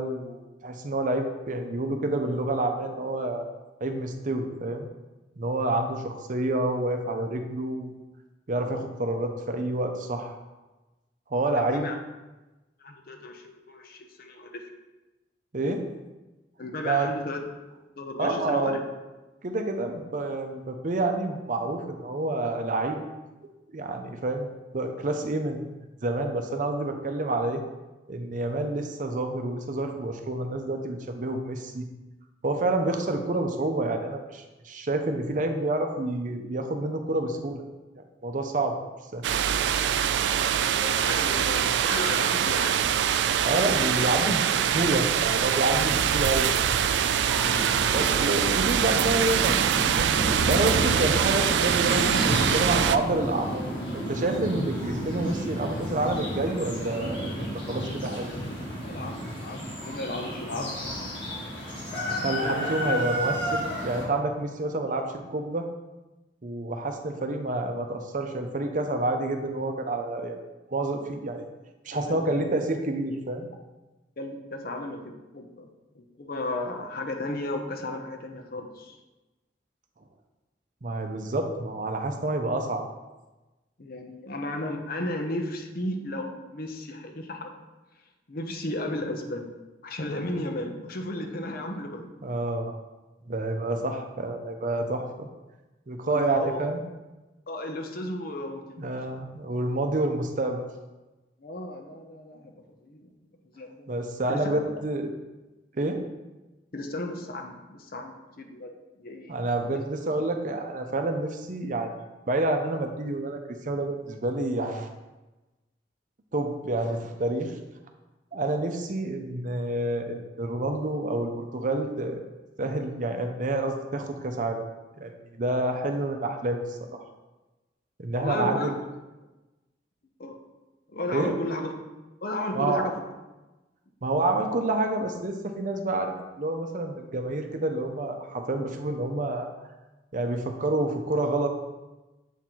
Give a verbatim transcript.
تحس ان هو لعيب، يعني بيقولوا كده باللغه العاميه ان هو لعيب مستوي، فاهم؟ ان هو عنده شخصيه، واقف على رجله، بيعرف ياخد قرارات في اي وقت صح. هو لعيب. عنده تلاتة وعشرين اربعة وعشرين سنة وهداف. ايه؟ امبابي لا. عنده تلاتة وعشرين اربعة وعشرين سنة اه وهداف. كده كده ب- مبابي يعني معروف ان هو لعيب، يعني فاهم؟ ده كلاس ايه من من زمان. بس انا قصدي بتكلم على ايه، ان يامال لسه ظاهر، ولسه ظاهر في برشلونة. الناس دلوقتي بتشبهه بميسي. هو فعلا بيخسر الكرة بصعوبة، يعني انا مش مش شايف ان في لعيب بيعرف ي- ياخد منه الكرة بسهولة. يعني الموضوع صعب مش سهل. اه بيلعبوا بسهولة، يعني هو بيلعبوا بسهولة قوي. بس دي بقى اسمها ايه؟ انا بس كان في حاجه في بالي كده، بتتكلم عن معدل الاعمار. انت شايف ان كريستيانو وميسي يلعبوا كاس العالم الجاي، ولا ولا خلاص كده حاجه؟ هل حد فيهم هيبقى مؤثر؟ يعني انت عندك ميسي مثلا ما لعبش الكوبا، وحاسس ان الفريق ما ما تاثرش. يعني الفريق كسب عادي جدا، وهو كان على يعني معظم في يعني، مش حاسس ان هو كان ليه تاثير كبير، فاهم؟ كان كأس عالم غير الكوبا. الكوبا حاجة تانية وكأس عالم حاجة تانية خالص. ما هي بالظبط، ما هو على حاسس ان هو هيبقى اصعب. يعني أنا أنا أنا نفسي لو ميسي هيلعب، نفسي يقابل أسبانيا عشان لامين يامال وأشوف الاتنين هيعملوا إيه. اه ده هيبقى صح فعلا، هيبقى تحفه لقاء، اللي يعني هو فاهم؟ اه الأستاذ و- وتلميذه. آه والماضي والمستقبل. اه لا لا لا هيبقى فظيع، هيبقى فظيع بجد. بس انا كريستيانو بجد. ايه؟ كريستيانو لسه عنده لسه عنده كتير بجد ي- انا بجد يثبت. لسه اقول لك، انا فعلا نفسي يعني، بعيد عن ان انا مدريدي، وان انا كريستيانو ده بالنسبه لي يعني توب يعني في التاريخ. انا نفسي ان ان رونالدو او البرتغال ت- تتاهل، يعني ان هي قصدي تاخد كاس عالم. يعني ده حلم من احلامي الصراحه، ان احنا والله الواد، نعدي. اه الواد عمل ايه؟ كل حاجة في الواد عمل كل حاجة ما في الكورة. ما هو عمل كل حاجه، بس لسه في ناس بقى، عارف اللي هو مثلا من الجماهير كده، اللي هم حرفيا بشوف ان هم يعني بيفكروا في الكوره غلط.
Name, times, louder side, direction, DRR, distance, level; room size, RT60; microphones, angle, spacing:
voice 1, 0.0-3.5 3.8-4.9 5.4-8.0 8.5-10.4 11.3-11.9 15.5-15.9 16.8-17.1 18.2-18.8 19.4-23.0 23.7-25.6 26.0-27.6 28.1-31.9 32.4-37.6 38.2-38.8 39.1-39.2 43.5-46.5 47.9-50.1 50.5-53.6 53.9-58.3 62.1-65.7 66.4-70.4 70.7-71.4 71.8-73.5 80.8-82.8 92.2-92.7 93.3-95.3 95.9-96.8 98.8-100.6 103.9-105.1 105.7-106.0 109.3-111.9 112.3-113.4 113.6-114.9 116.3-117.5 118.3-122.2 122.6-124.7 125.0-127.0 128.0-128.8 131.1-131.3 132.5-132.9 134.0-139.5 140.1-141.5, right 2 dB, 45° right, 5 dB, 0.6 m, -28 dB
voice 2, 11.6-12.0 12.8-14.6 16.6-17.5 18.0-18.8 40.5-42.9 57.6-58.0 58.2-58.3 58.8-60.7 62.2-62.8 64.9-65.1 71.9-72.2 74.2-75.7 75.9-79.0 83.8-87.5 88.3-89.5 89.8-92.1 96.0-96.7 97.5-99.1 101.4-103.1 103.5-103.9 104.3-104.5 106.7-109.3 109.7-109.8 128.1-128.7 130.2-130.4 130.9-131.7 132.2-132.9, left 1 dB, 55° left, 4 dB, 0.8 m, -34 dB
sound 1, 39.2-53.0, right 8 dB, 70° right, 0.3 m, -24 dB
sound 2, 47.3-64.0, equal, 30° left, 2.3 m, -32 dB
7.2 x 3.8 x 4.6 m, 1.1 s
head